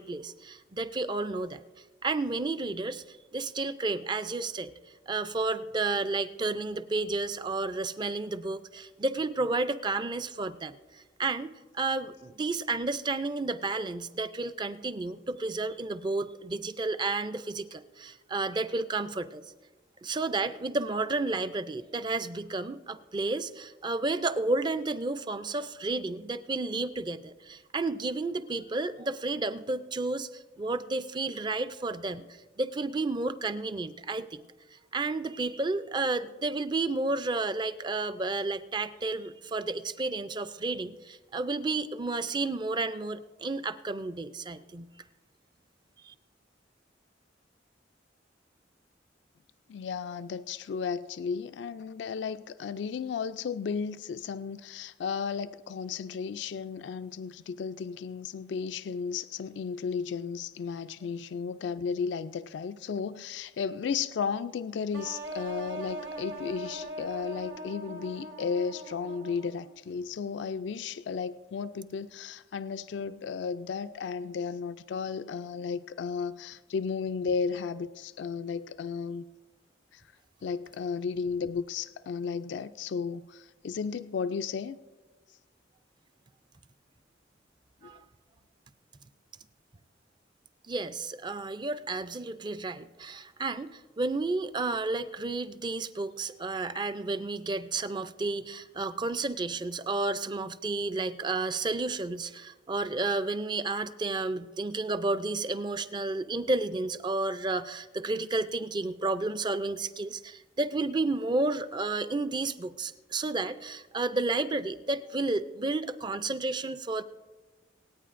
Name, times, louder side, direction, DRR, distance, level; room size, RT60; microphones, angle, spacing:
voice 1, 0.0-1.6 2.0-4.7 5.1-19.5 20.0-34.4 34.7-44.9 46.0-46.1 87.8-88.0 90.7-117.0, right 3 dB, 25° right, 12 dB, 0.4 m, -31 dB
voice 2, 49.7-79.2 79.9-80.0 80.4-84.8 87.8-87.9, left 6 dB, 70° left, 13 dB, 0.3 m, -34 dB
sound 1, 64.9-69.8, right 1 dB, 70° right, 1.3 m, -40 dB
27.0 x 9.2 x 2.5 m, 1.3 s
head